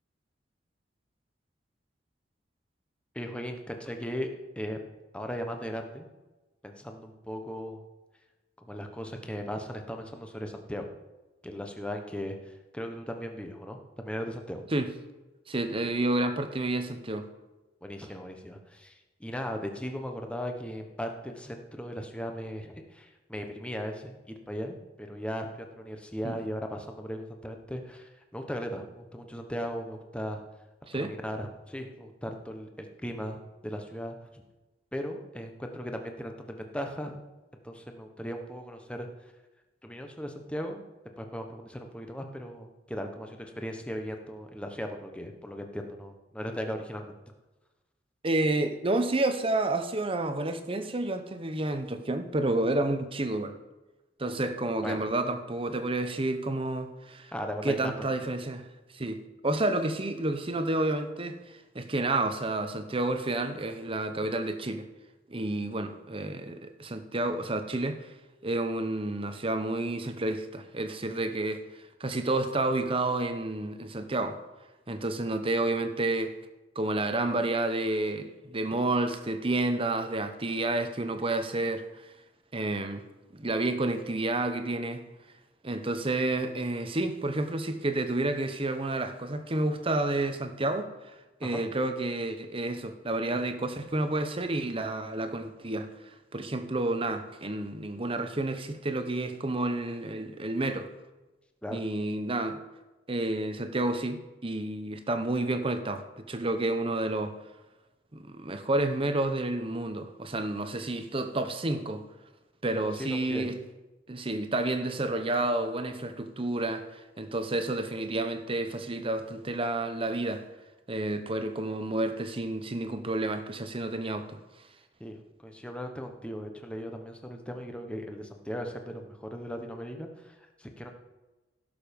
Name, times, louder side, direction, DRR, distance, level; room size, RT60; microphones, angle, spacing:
voice 1, 3.1-4.3 4.6-4.8 5.1-6.1 6.6-7.8 8.6-10.9 11.4-14.6 17.8-30.4 30.9-34.2 34.9-37.2 37.6-39.3 39.8-40.8 41.2-47.1 54.8-55.1 57.3-57.9 91.4-91.6 101.6-101.8 113.0-113.5 125.0-130.9, equal, 5° left, 4 dB, 1.2 m, -37 dB
voice 2, 15.5-17.3 26.2-26.4 30.9-31.1 48.2-53.6 54.2-57.3 57.6-58.7 58.9-64.9 65.3-68.1 68.4-74.4 74.9-76.3 76.7-82.1 82.5-83.0 83.3-85.0 85.6-91.1 91.4-100.9 101.7-102.6 103.1-107.4 108.1-112.1 112.6-113.6 114.1-120.4 120.9-124.4, right 2 dB, 30° right, 8 dB, 1.0 m, -30 dB
16.5 x 6.9 x 5.3 m, 1.1 s
head